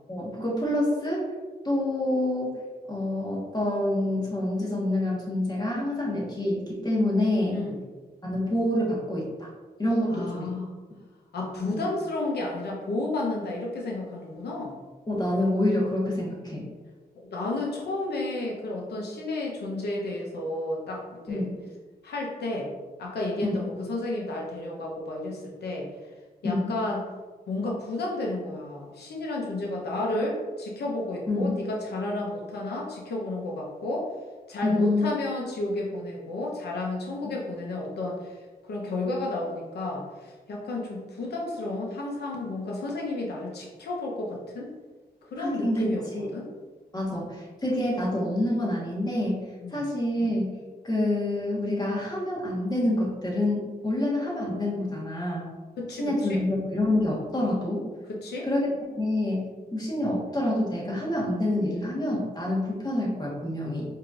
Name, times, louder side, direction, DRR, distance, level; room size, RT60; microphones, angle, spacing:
voice 1, 0.1-1.3 1.6-2.5 2.9-7.6 8.2-9.5 9.8-10.5 11.6-11.8 15.1-16.6 21.3-21.6 23.4-23.6 26.4-26.7 31.3-31.5 34.6-35.1 45.4-46.3 46.9-50.6 50.8-55.5 55.9-57.9 58.5-58.7 59.0-63.8, left 1 dB, 25° left, -4 dB, 1.4 m, -27 dB
voice 2, 7.5-7.8 10.1-10.7 11.3-14.8 17.3-21.5 22.0-22.7 23.0-25.9 26.4-27.0 27.5-34.1 34.5-38.3 38.7-44.7 45.3-46.0 46.3-46.5 49.6-49.9 55.8-56.4 58.1-58.5, left 2 dB, 85° left, -2 dB, 0.9 m, -32 dB
4.7 x 2.9 x 2.5 m, 1.3 s
cardioid pair, 70°, 17 cm